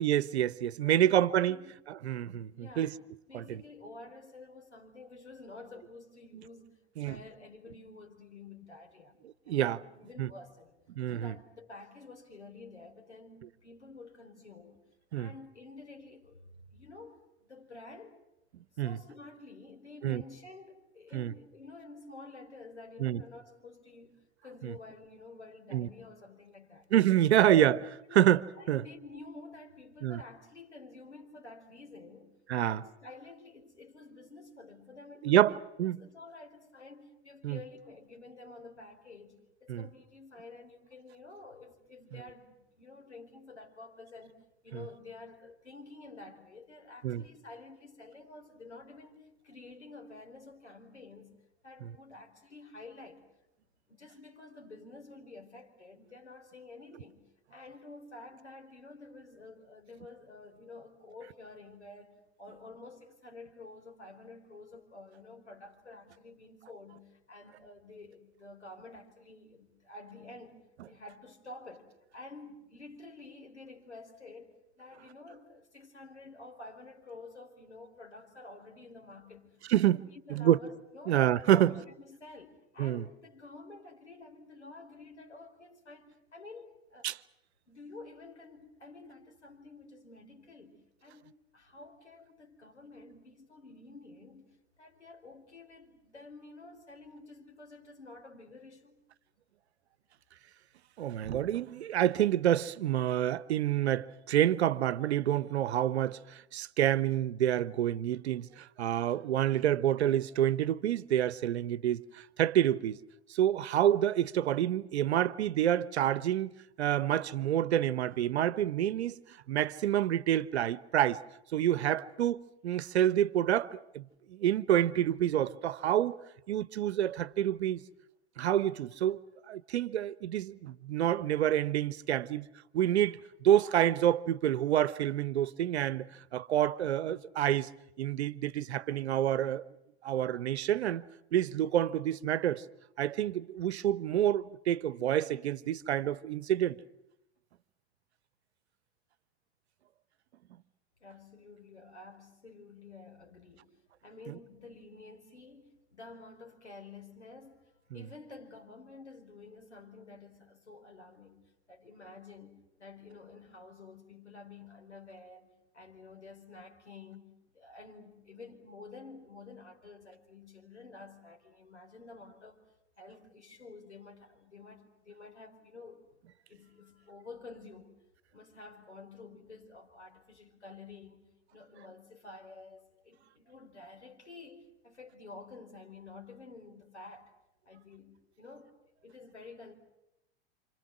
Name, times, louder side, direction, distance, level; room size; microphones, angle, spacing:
voice 1, 0.0-1.6 2.0-2.9 3.3-3.6 7.0-7.2 9.2-9.8 10.2-10.3 10.9-11.3 15.1-15.3 18.8-19.0 20.0-20.2 21.1-21.3 23.0-23.2 24.6-24.7 25.7-25.9 26.9-27.9 28.1-28.4 28.7-28.8 30.0-30.2 32.5-32.8 35.2-36.0 37.4-37.6 39.7-39.9 47.0-47.2 51.8-51.9 79.7-80.0 80.3-80.6 81.1-81.7 82.8-83.0 87.0-87.2 101.0-113.0 113.3-116.5 116.8-119.2 119.5-121.2 121.5-124.0 124.3-126.2 126.5-127.8 128.4-129.2 129.5-132.5 132.7-136.1 136.3-137.7 138.0-139.6 140.0-141.0 141.3-142.6 143.0-146.8 154.3-154.4 157.9-158.0, right 11 dB, 70° right, 1.1 m, -28 dB
voice 2, 0.8-1.2 1.5-1.7 2.5-2.9 3.3-9.2 9.4-10.7 11.1-14.8 15.1-18.2 18.7-26.9 28.0-28.3 28.6-32.3 32.6-51.4 51.6-53.2 53.9-57.2 57.5-81.2 81.5-87.1 87.7-99.0 151.0-153.7 154.0-161.4 161.7-172.6 173.0-176.2 176.5-178.0 178.3-187.3 187.6-189.7, left 3 dB, 90° left, 5.0 m, -50 dB
29.5 x 27.0 x 6.2 m
hypercardioid pair, 90°, 33 cm